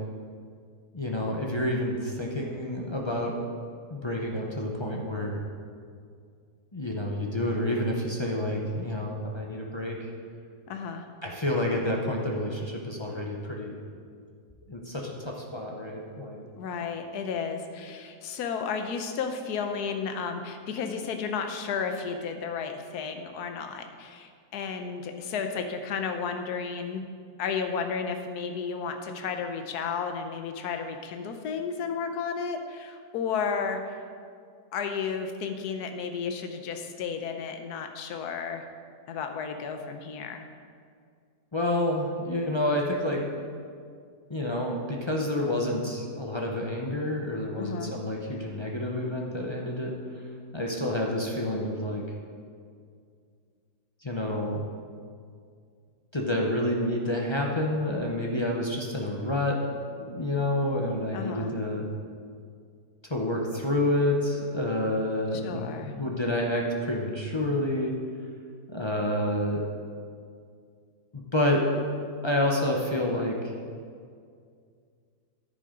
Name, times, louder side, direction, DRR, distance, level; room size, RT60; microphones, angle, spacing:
voice 1, 0.9-3.3 3.9-5.4 6.7-10.0 11.2-13.7 14.7-16.4 41.5-43.2 44.3-50.2 50.5-52.0 54.0-54.6 56.1-59.6 60.0-61.8 63.1-67.9 68.7-69.6 71.1-71.7 72.2-73.5, left 1 dB, 35° left, -1 dB, 0.4 m, -29 dB
voice 2, 10.7-11.1 16.6-27.0 27.4-34.0 34.7-38.6 39.1-40.5 47.5-47.9 61.1-61.5 65.3-65.9, left 6 dB, 70° left, 6 dB, 1.3 m, -33 dB
10.0 x 9.4 x 3.8 m, 2.2 s
omnidirectional pair, 1.9 m